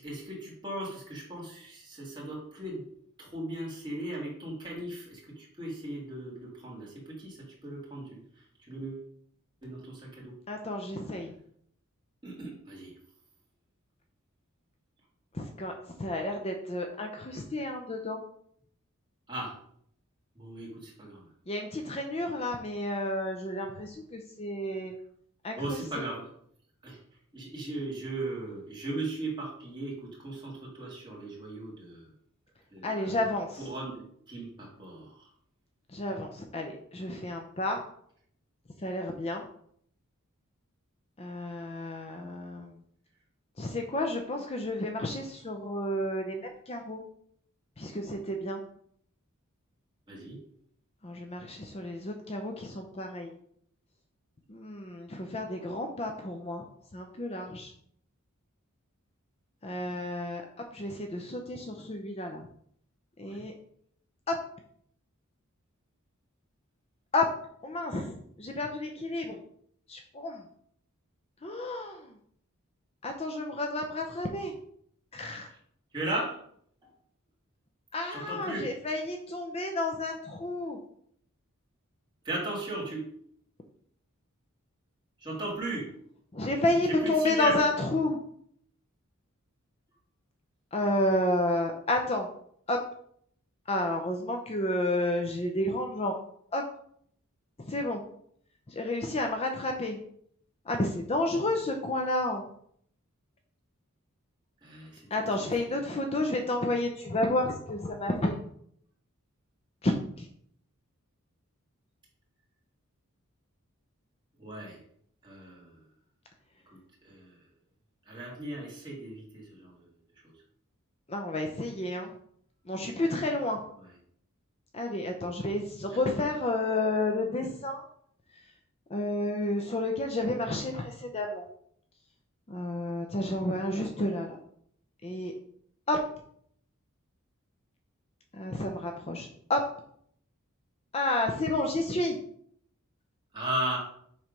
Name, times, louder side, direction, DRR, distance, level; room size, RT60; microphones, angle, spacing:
voice 1, 0.0-2.8 3.2-8.2 8.7-9.1 9.6-10.4 12.2-12.9 19.3-19.6 20.4-21.3 25.6-26.3 26.8-27.0 27.3-32.1 32.7-33.1 33.6-35.3 50.1-50.4 63.2-63.4 75.9-76.4 76.8-76.9 78.1-78.7 82.2-83.1 85.2-85.9 86.8-87.6 104.6-105.7 114.4-114.8 115.2-115.8 116.7-117.4 118.1-119.9 125.9-126.0 143.3-143.8, right 1 dB, 20° right, -4 dB, 2.3 m, -37 dB
voice 2, 10.5-11.3 15.3-15.7 16.0-18.2 21.5-24.9 25.4-25.8 32.8-33.6 35.9-37.8 38.8-39.4 41.2-42.8 43.6-47.0 47.8-48.6 51.0-53.3 54.5-56.6 56.9-57.7 59.6-60.4 60.7-62.5 63.2-63.5 64.3-64.4 67.1-67.3 67.6-69.4 69.9-70.4 71.4-72.1 73.0-74.5 75.1-75.5 77.9-80.8 86.3-88.2 90.7-92.3 92.7-92.8 93.7-96.2 96.5-96.7 97.6-98.0 98.7-100.0 100.7-102.4 105.1-108.4 109.8-110.3 121.1-122.1 122.7-123.6 124.7-127.8 128.9-131.4 132.5-134.4 135.0-135.3 135.9-136.0 138.3-139.6 140.9-142.2, left 1 dB, 30° left, 3 dB, 0.6 m, -31 dB
7.2 x 3.3 x 5.2 m, 0.65 s
head